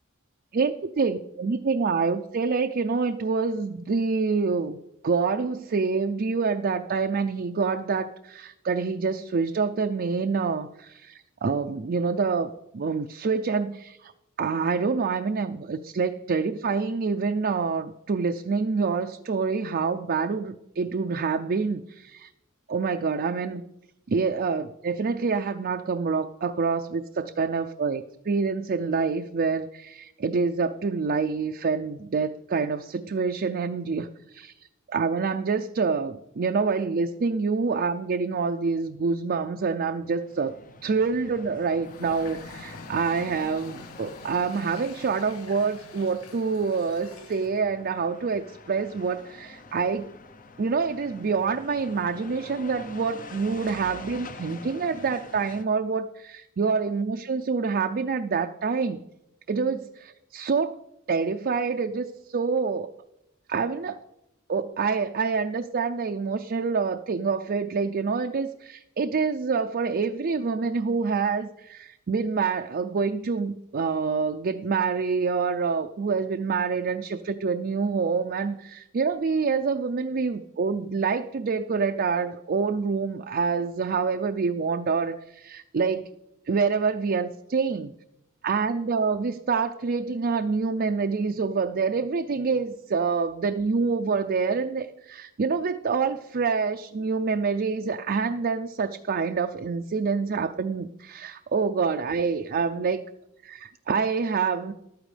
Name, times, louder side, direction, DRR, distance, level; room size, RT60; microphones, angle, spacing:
voice 1, 0.5-4.8 5.0-14.1 14.4-22.3 22.7-23.6 24.1-34.5 34.9-40.6 40.8-50.1 50.6-59.0 59.5-60.8 61.1-62.9 63.5-64.0 64.5-86.1 86.5-87.9 88.4-103.0 103.4-104.7, right 5 dB, 45° right, 6 dB, 0.4 m, -26 dB
sound 1, 40.0-55.6, left 3 dB, 40° left, 0.7 m, -45 dB
Water tap faucet, 41.8-47.6, left 5 dB, 85° left, 1.0 m, -48 dB
14.0 x 12.0 x 3.3 m, 0.87 s
head